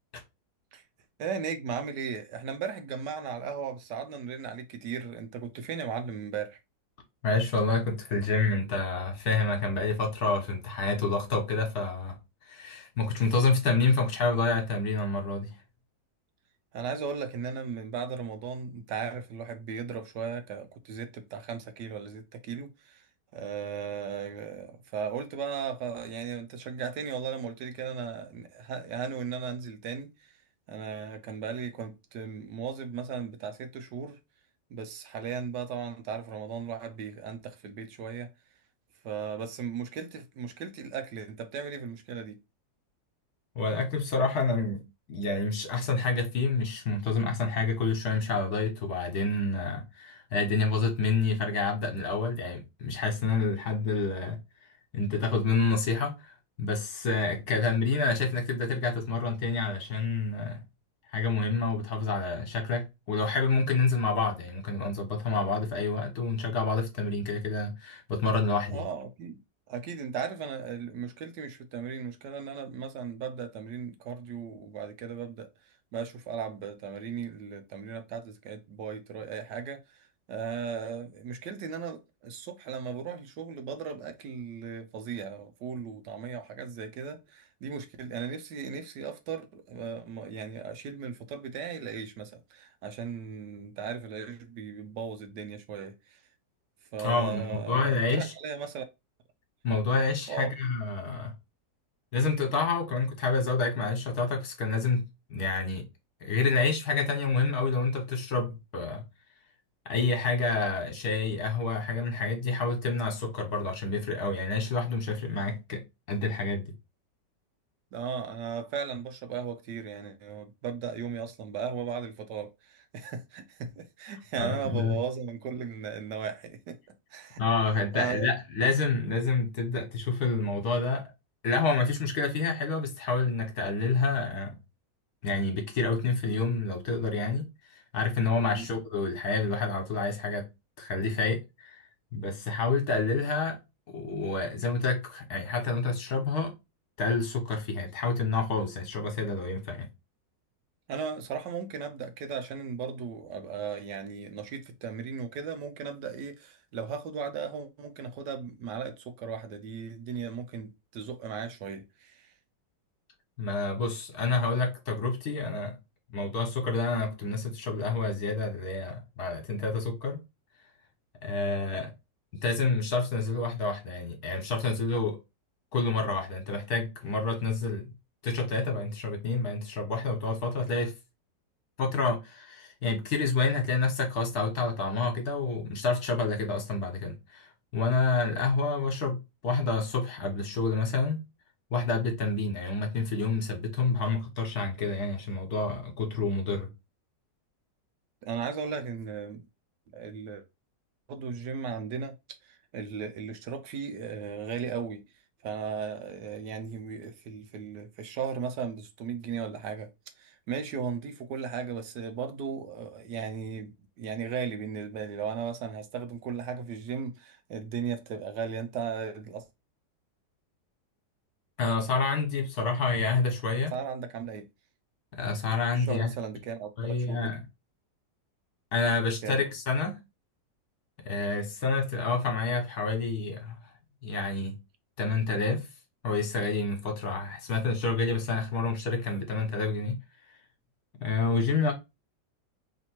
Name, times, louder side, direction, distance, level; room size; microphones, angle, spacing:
voice 1, 1.2-6.6 16.7-23.1 23.3-30.4 30.7-34.2 34.7-38.3 39.0-42.4 68.7-69.4 69.7-96.2 96.9-98.8 100.3-100.5 117.9-126.8 127.1-127.4 127.9-128.3 138.5-138.7 150.9-162.3 198.2-199.5 199.9-200.4 201.1-202.2 202.4-205.0 205.4-209.9 210.2-219.5 223.7-224.5 225.7-227.4 229.2-229.4, right 6 dB, 80° right, 1.3 m, -36 dB
voice 2, 7.2-12.2 12.5-15.5 43.6-44.8 45.1-54.4 54.9-60.6 61.1-68.8 97.0-98.3 99.6-101.3 102.1-105.0 105.3-105.8 106.2-109.0 109.9-115.8 116.1-116.7 124.4-125.0 127.4-131.1 131.4-134.6 135.2-137.5 137.9-140.5 140.8-141.8 142.1-143.6 143.9-146.5 147.0-149.9 163.4-165.8 166.1-170.2 171.2-171.9 172.3-175.2 175.7-177.9 178.2-180.9 181.8-191.2 191.7-196.7 221.6-223.7 225.1-226.1 226.8-227.4 228.7-230.0 231.0-233.6 234.0-234.5 235.0-235.7 236.0-240.0 241.0-241.7, left 4 dB, 65° left, 1.5 m, -28 dB
3.3 x 2.9 x 4.2 m
omnidirectional pair, 1.9 m